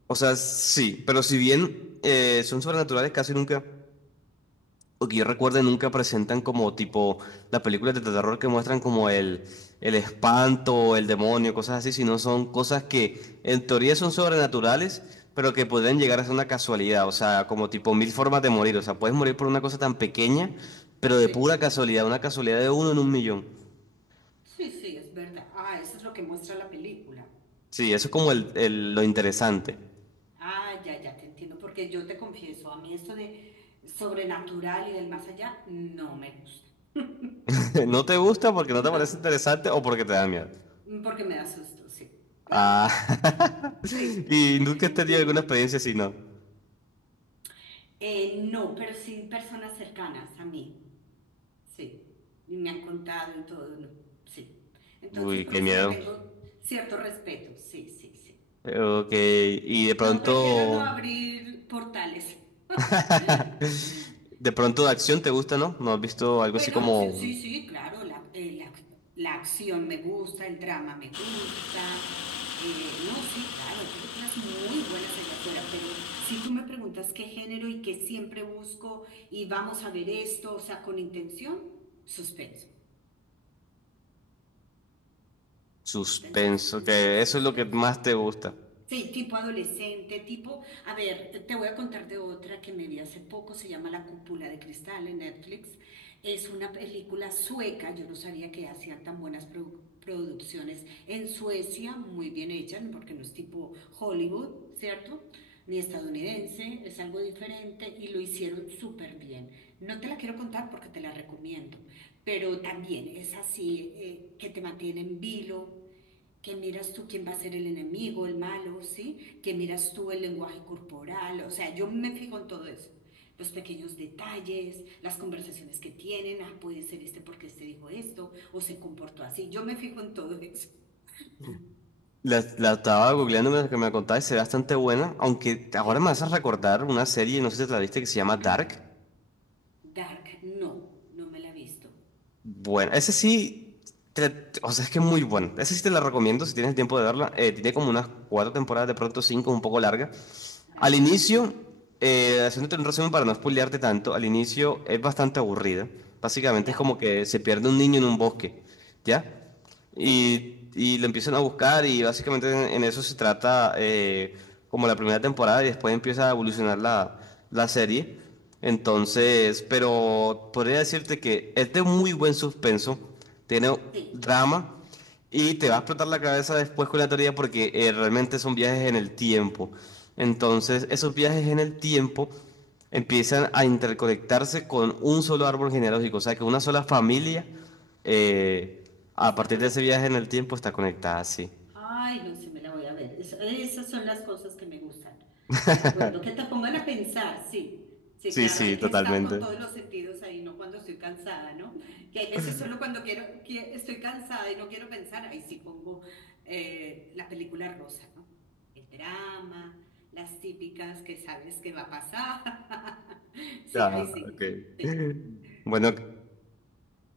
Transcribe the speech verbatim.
O sea, sí, pero si bien eh, son sobrenaturales, casi nunca, o que yo recuerde, nunca presentan como tipo las películas de terror que muestran como el, el espanto, el demonio, cosas así, sino son cosas que en teoría son sobrenaturales, pero que pueden llegar a ser una casualidad, o sea, como tipo mil formas de morir, o sea, puedes morir por una cosa tan pequeña, pero de Sí, pura casualidad, una casualidad de uno en un millón. sí, sí, es verdad. Ah, eso es lo que muestra la película. Sí, eso es como el, el- lo interesante. Ah, ya, ya te entiendo, porque yo te confieso, a mí esto de sobrenatural y del más allá no me gusta. ¿No te gusta porque no te parece No, interesante o porque te da miedo? porque me da susto, sí. Ah, Sí. y nunca has tenido alguna experiencia así, ¿no? Eh, no, pero sí personas cercanas a mí, sí. Y me han contado y todo, no, sí. Entonces, Uy, por qué eso le miedo. tengo cierto respeto, sí, sí, sí. Ok, y de No, prefiero no pronto, abrir portales. de pronto de acción te gusta, ¿no? ¿No has visto algo así Bueno, acción, como... sí, sí, claro, la, eh, la, la acción me gusta, el drama me gusta. Eh, no, sí, claro, hay películas muy buenas allá afuera, pero si tú me preguntas qué género y que siempre busco y vamos a ver esto, o sea, con intención, suspenso. Suspenso es suspenso, que eso es lo que sí. más te gusta? Sí, tipo adolescente, tipo, a ver, te voy a contar de otra que me vi hace poco, se llama La Cúpula de Cristal en Netflix. Es una película sueca, yo no sabía que hacían tan buenas produ- producciones en Suecia, muy bien hechas, porque no es tipo Hollywood, ¿cierto? Ni estadounidense, es algo diferente y lo hicieron súper bien. No te la quiero contar porque te la recomiendo, pero también es así, eh, que te mantiene en vilo, que miras tú quién va a ser el enemigo, el malo, ¿sí? Que miras tú el lenguaje corporal, o sea, yo me fijo en todo eso. Los pequeños detalles, las conversaciones que tienen, ah, puede ser este porque este dijo esto, o se comportó así. Yo me fijo en todo eso. La, la estaba googleando mientras que me contabas y se ve bastante buena, aunque ahora me vas a recordar una serie, no sé si te la viste, que se llama Dark. Dark, no, no me la he visto. Bueno, ese sí, te- o sea, es que es muy bueno. Ese sí te la recomiendo si tienes tiempo de verla. Eh, tiene como unas cuatro temporadas, de pronto cinco, un poco larga. Al Ajá, inicio, eh, haciéndote un resumen para no spoilearte tanto, al inicio es bastante aburrida. Básicamente es como ya, que se pierde un niño en un bosque, ¿ya? sí, Y, y lo empiezan a buscar y básicamente en, en eso se trata eh, como la primera temporada y después empieza a evolucionar la, la serie. Entonces, pero podría decirte que es de muy buen suspenso, tiene sí, drama y te va a explotar la cabeza después con la teoría porque eh, realmente son viajes en el tiempo. Entonces, esos viajes en el tiempo empiezan a interconectarse con un solo árbol genealógico, o sea que una sola familia, eh, a está partir de ese viaje conectada. en el tiempo, está conectada así. Ay, no sé, me la voy a ver. Es- esas son las cosas que me gustan. De acuerdo, que te pongan a pensar, sí. Sí, Sí, claro, sí, hay que estar con totalmente. todos los sentidos ahí, no cuando estoy cansada, ¿no? Que hay veces solo cuando quiero, que estoy cansada y no quiero pensar, ahí sí pongo eh, la película rosa, ¿no? El drama, las típicas que sabes que va a pasar. Sí, ahí Ah, ok. sí, sí. Bueno,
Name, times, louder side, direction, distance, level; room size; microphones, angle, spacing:
voice 1, 0.1-1.7 2.0-3.6 5.0-15.0 15.4-23.4 27.7-29.7 37.5-40.5 42.5-46.1 55.1-55.9 58.6-60.9 62.8-64.1 64.4-67.3 85.9-88.5 131.4-131.5 132.2-138.6 142.4-143.5 144.2-144.3 144.6-151.5 152.0-155.9 156.2-158.5 159.0-159.2 160.0-160.4 160.7-164.3 164.7-167.1 167.5-168.0 168.6-173.0 173.5-173.8 174.3-174.6 175.3-182.3 182.9-187.4 188.0-188.7 189.2-191.5 195.5-196.1 198.4-199.4 202.4-202.5 213.7-214.1 214.4-215.4 215.7-216.0, left 2 dB, 15° left, 0.9 m, -24 dB
voice 2, 24.5-27.3 30.4-36.6 36.9-37.4 38.8-39.1 40.8-42.1 42.5-43.2 43.9-44.2 44.6-45.3 47.4-50.7 51.8-52.0 52.5-53.9 54.3-54.5 54.8-56.2 56.6-58.4 60.0-62.4 62.7-63.5 63.8-64.2 66.5-68.8 69.2-81.7 82.1-82.6 86.0-87.7 88.9-99.8 100.1-115.7 116.4-122.9 123.1-130.7 131.1-131.7 135.8-136.0 138.4-138.6 139.8-140.8 141.1-142.0 150.7-150.9 156.6-156.9 160.0-160.3 173.9-174.1 180.6-180.8 189.2-189.9 191.7-195.2 195.7-197.7 198.2-208.2 208.7-209.8 210.1-215.0 215.4-215.7, right 3 dB, 80° right, 2.9 m, -36 dB
Rain, 71.1-76.5, left 8 dB, 70° left, 1.3 m, -36 dB
29.5 x 23.0 x 8.7 m
head